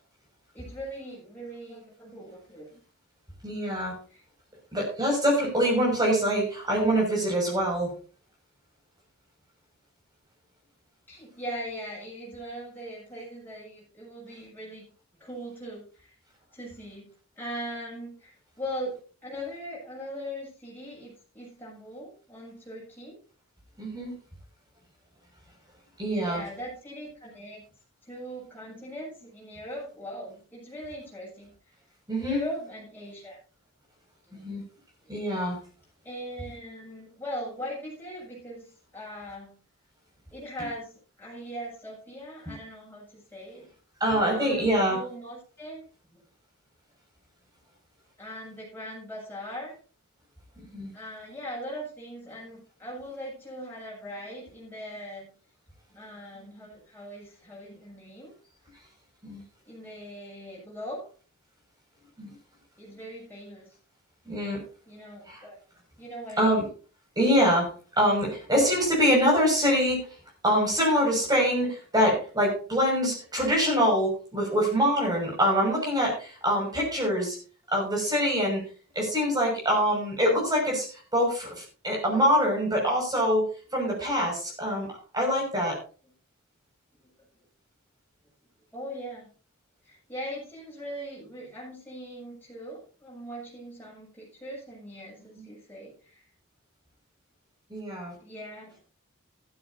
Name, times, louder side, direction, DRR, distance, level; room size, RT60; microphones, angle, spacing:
voice 1, 0.5-2.8 4.1-4.2 11.1-14.9 15.2-16.1 16.5-17.1 17.4-23.2 26.2-27.6 28.1-31.5 32.2-33.4 34.3-34.6 36.0-39.6 40.3-43.7 44.2-45.8 46.1-46.2 48.2-49.8 50.9-55.3 55.9-58.3 59.7-61.1 62.8-63.8 64.9-65.6 66.0-66.6 87.0-87.1 88.7-89.3 89.8-96.2 98.2-98.8, equal, 10° left, -5 dB, 7.7 m, -40 dB
voice 2, 3.4-3.9 4.7-7.9 23.8-24.1 26.0-26.4 32.1-32.4 34.3-34.6 35.1-35.6 42.5-42.6 44.0-45.0 50.7-50.9 59.2-59.4 62.2-62.3 64.2-64.6 65.3-65.4 66.4-66.6 67.2-67.7 68.0-70.1 70.4-77.4 77.7-78.6 78.9-83.4 83.7-84.9 85.1-85.8 97.7-98.1, equal, 20° right, -1 dB, 6.3 m, -24 dB
15.0 x 13.0 x 2.8 m, 0.38 s
head